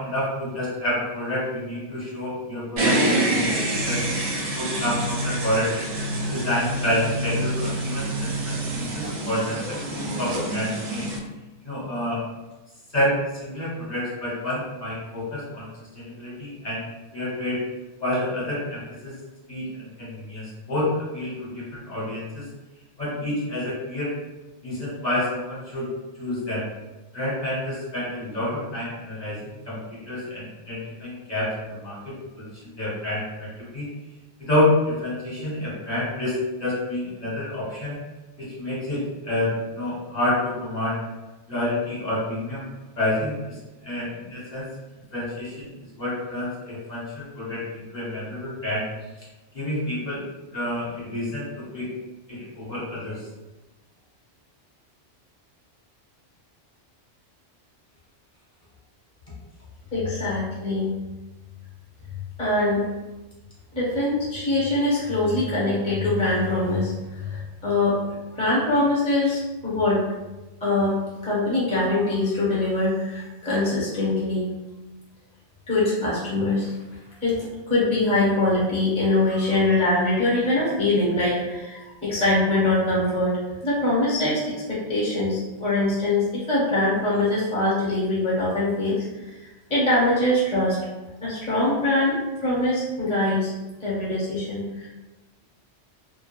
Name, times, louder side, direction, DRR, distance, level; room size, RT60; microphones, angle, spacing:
voice 1, 0.0-3.5 3.8-5.9 6.3-11.1 11.6-12.2 12.9-15.7 15.9-16.8 17.1-17.6 18.0-19.1 19.5-22.4 23.0-24.1 24.6-25.9 26.2-26.7 27.1-33.9 34.4-38.0 38.4-41.0 41.5-42.7 42.9-44.6 45.1-45.7 46.0-48.8 49.5-50.2 50.5-51.9 52.3-53.2, left 1 dB, 40° left, -8 dB, 0.9 m, -28 dB
sound 1, 2.8-11.2, right 1 dB, 70° right, 0.3 m, -26 dB
voice 2, 59.9-60.9 62.4-62.9 63.7-68.0 68.3-70.0 70.6-70.9 71.2-74.5 75.7-76.7 77.2-83.4 83.6-89.1 89.7-90.8 91.2-93.5 93.8-94.9, left 2 dB, 5° left, -7 dB, 0.5 m, -23 dB
2.2 x 2.1 x 3.0 m, 1.1 s
omnidirectional pair, 1.2 m